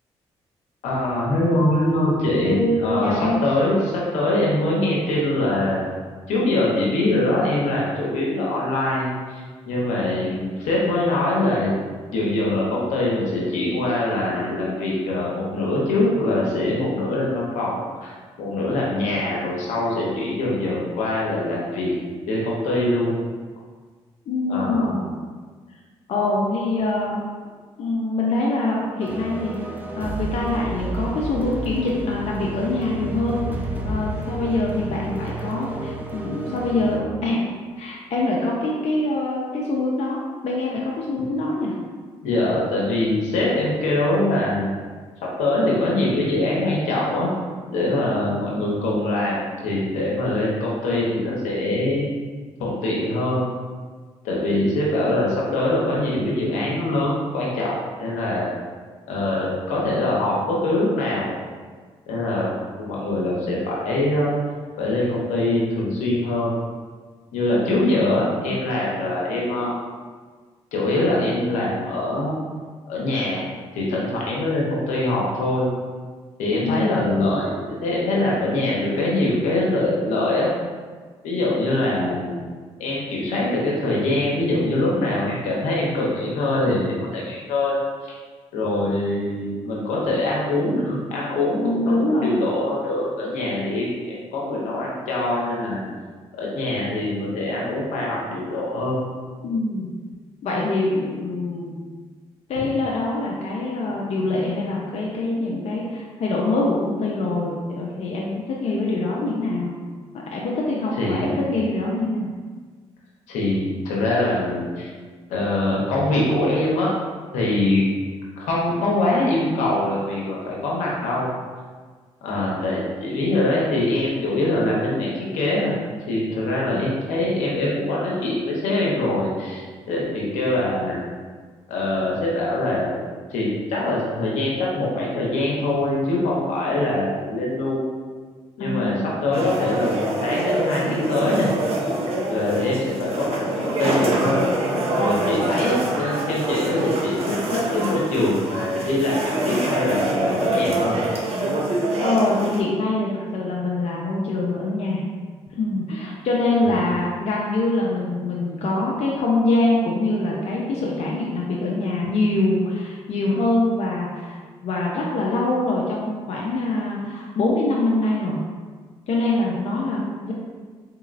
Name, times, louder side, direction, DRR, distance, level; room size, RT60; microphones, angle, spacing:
voice 1, 0.8-5.9 6.3-11.7 12.1-18.1 18.4-21.9 22.3-23.2 24.5-25.0 42.2-44.7 45.4-47.3 47.7-52.1 52.6-53.5 54.2-58.5 59.1-61.3 62.1-64.3 64.8-66.5 67.3-69.7 70.7-72.4 72.9-73.4 73.7-75.7 76.4-80.5 81.2-82.4 82.8-87.8 88.1-88.2 88.5-95.8 96.4-99.0 110.9-111.4 113.3-114.9 115.3-116.9 117.3-117.9 118.4-121.3 122.2-125.7 126.1-131.0 131.7-137.9 138.6-138.9 139.2-141.5 142.3-144.4 145.0-151.0 156.6-156.7, left 1 dB, 90° left, -4 dB, 0.8 m, -23 dB
voice 2, 2.4-3.4 24.3-25.1 26.1-27.2 27.8-29.6 30.0-41.8 67.5-68.6 76.6-76.9 91.6-92.4 99.4-99.9 100.4-101.8 102.5-109.7 110.1-112.3 126.7-126.9 138.6-139.1 152.0-155.1 155.6-168.4 169.1-170.3, left 2 dB, 60° left, -3 dB, 0.5 m, -24 dB
sound 1, 29.0-37.0, right 2 dB, 15° right, 0.4 m, -31 dB
sound 2, 139.3-152.6, right 1 dB, 55° right, 0.6 m, -25 dB
3.8 x 2.8 x 2.5 m, 1.5 s
supercardioid pair, 60°, 12 cm